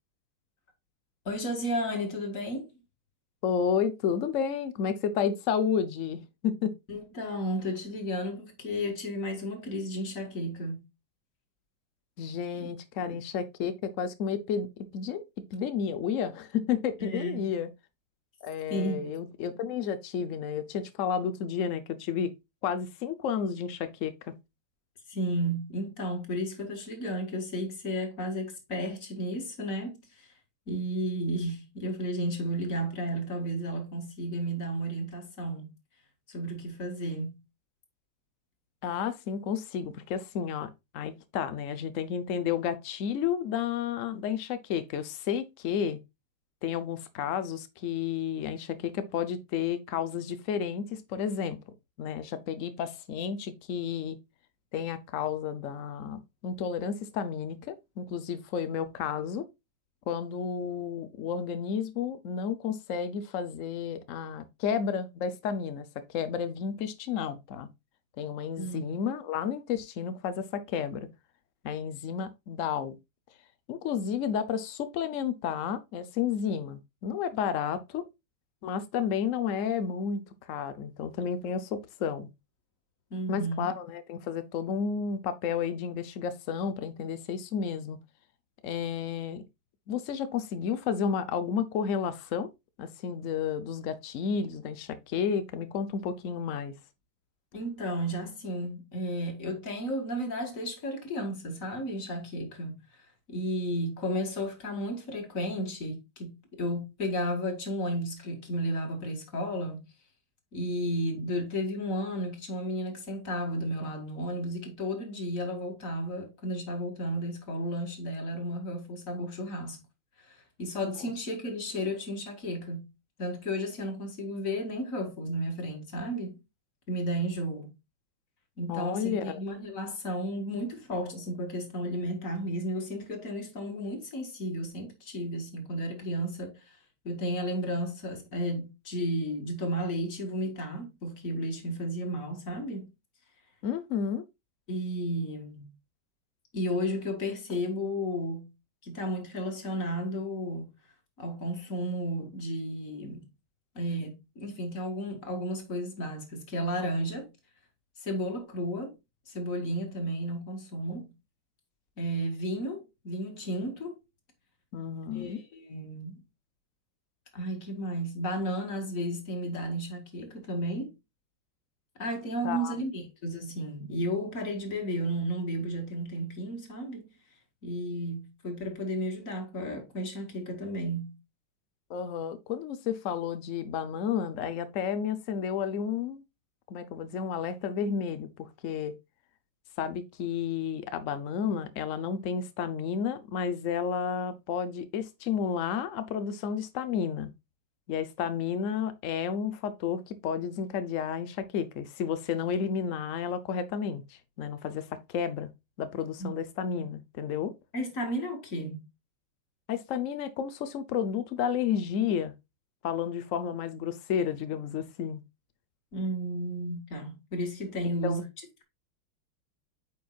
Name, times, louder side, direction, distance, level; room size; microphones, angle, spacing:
voice 1, 1.3-2.7 6.9-10.9 12.6-12.7 13.0-13.2 17.0-17.5 18.7-19.1 25.1-30.0 30.7-35.7 36.3-37.4 68.6-69.0 83.1-83.7 97.5-102.8 103.3-109.8 110.5-119.8 120.3-122.9 123.2-126.4 126.9-127.7 128.6-136.6 137.0-142.9 144.7-145.7 146.5-148.5 148.8-150.7 151.2-153.2 153.8-157.3 158.0-158.9 159.3-161.1 162.0-164.0 165.1-166.2 167.3-170.9 172.0-177.1 177.6-181.2 206.2-206.3 207.7-208.8 215.9-218.2, equal, 40° left, 2.0 m, -33 dB
voice 2, 3.4-6.8 12.2-15.2 15.5-17.7 18.4-22.3 22.6-24.3 38.8-46.0 46.6-51.6 52.0-54.2 54.7-59.4 60.1-67.7 68.2-71.1 71.6-73.0 73.7-78.0 78.6-82.3 83.3-88.0 88.6-89.4 89.9-92.5 92.8-96.7 120.8-121.1 128.7-129.4 143.6-144.2 164.7-165.4 172.4-172.8 181.9-186.2 186.7-189.0 189.8-197.3 197.9-205.5 205.8-207.5 209.7-212.3 212.8-215.2 218.0-218.2, left 7 dB, 85° left, 0.6 m, -31 dB
8.7 x 5.5 x 2.3 m
omnidirectional pair, 2.2 m